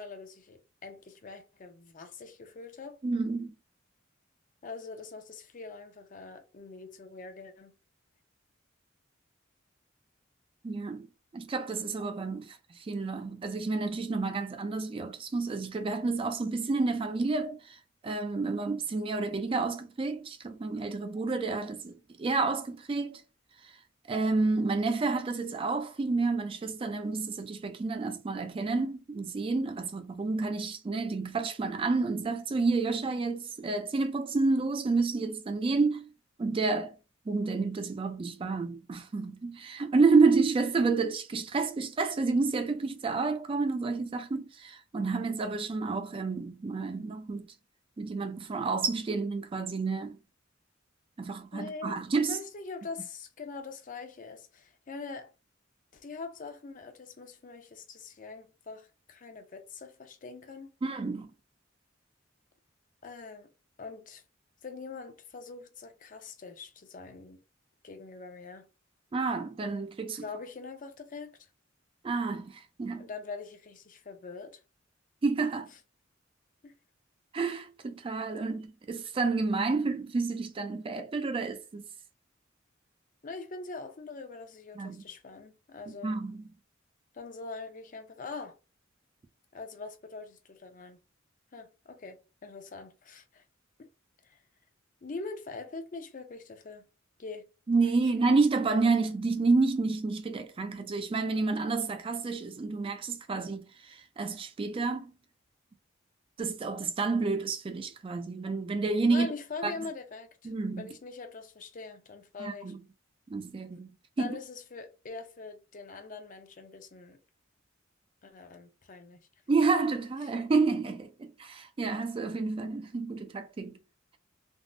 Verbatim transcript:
bis ich endlich merke, was ich gefühlt habe. Mhm. Also das macht es viel einfacher, nie zu reagieren. Ja, ich glaube, das ist aber bei vielen Leuten, also ich meine natürlich nochmal ganz anders wie Autismus. Also ich glaube, wir hatten das auch so ein bisschen in der Familie, ähm, immer ein bisschen mehr oder weniger ausgeprägt. Ich glaube, mein älterer Bruder, der hat das eher ausgeprägt. Ähm, mein Neffe hat das jetzt auch viel mehr. Meine Schwester, ne, muss das natürlich bei Kindern erstmal erkennen und sehen. Also warum kann ich, ne, den quatscht man an und sagt so, hier Joscha, jetzt äh, Zähne putzen, los, wir müssen jetzt dann gehen. Und der, oh, der nimmt das überhaupt nicht wahr. Und dann wird die Schwester wird natürlich gestresst, gestresst, weil sie muss ja wirklich zur Arbeit kommen und solche Sachen. Und haben jetzt aber schon auch ähm, mal noch mit, mit jemandem von Außenstehenden quasi eine einfach halt, nee, ah, Tipps. Ich weiß nicht, ob das genau das Gleiche ist. Ja, die Hauptsache mit Autismus für mich ist, dass ich einfach keine Witze verstehen kann. Hm. Äh, und wenn jemand versucht, sarkastisch zu sein gegenüber mir, ah, dann kriegst du. Glaube ich ihn einfach direkt. Ah, ja. Und dann werde ich richtig verwirrt. Ja. Total. Und ist es dann gemein? Fühlst du dich dann veräppelt oder ist es. Na, ich bin sehr offen darüber, dass ich autistisch bin. Also, ja. Dann sage ich einfach, ah, also was bedeutest du da rein? Ha, okay, interessant. Niemand veräppelt mich wirklich dafür. Je. Nee, nein, nicht dabei, ja, nicht, nicht, nicht, nicht, nicht mit der Krankheit. So, ich meine, wenn jemand anders sarkastisch ist und du merkst es quasi erst später, dass, ob das dann blöd ist für dich quasi. Wenn, wenn derjenige. Nein, ich frage sagt, immer direkt. Hm. Wenn ich nicht etwas verstehe, dann frage ja, ich. Das ist sehr gut. Dann ist es für, eher für den anderen Menschen ein bisschen äh, peinlich. Ja, total. Ja, hast du auf jeden Fall eine gute Taktik.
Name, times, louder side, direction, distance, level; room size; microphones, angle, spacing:
voice 1, 0.0-3.0 4.6-7.7 51.5-52.0 52.3-55.3 55.9-60.7 63.0-63.5 63.8-64.2 64.6-67.4 67.8-68.7 70.2-71.3 73.0-74.6 76.6-76.7 83.2-86.2 87.1-88.6 89.5-91.0 91.5-93.4 94.2-94.4 95.0-96.9 97.2-97.5 109.1-112.7 114.2-117.2 118.2-119.3, left 4 dB, 40° left, 0.5 m, -43 dB
voice 2, 3.0-3.5 10.6-11.1 11.3-17.8 18.0-23.2 23.6-23.7 24.1-36.1 36.4-37.0 37.3-47.5 48.0-50.2 51.2-52.4 60.8-61.3 69.1-70.2 72.0-73.0 75.2-75.7 77.3-81.9 84.8-85.0 86.0-86.4 97.7-105.1 106.4-109.3 109.6-109.7 110.4-110.9 112.4-112.8 113.3-113.9 114.2-114.4 119.5-123.8, right 4 dB, 25° right, 0.3 m, -29 dB
3.5 x 2.0 x 2.5 m
head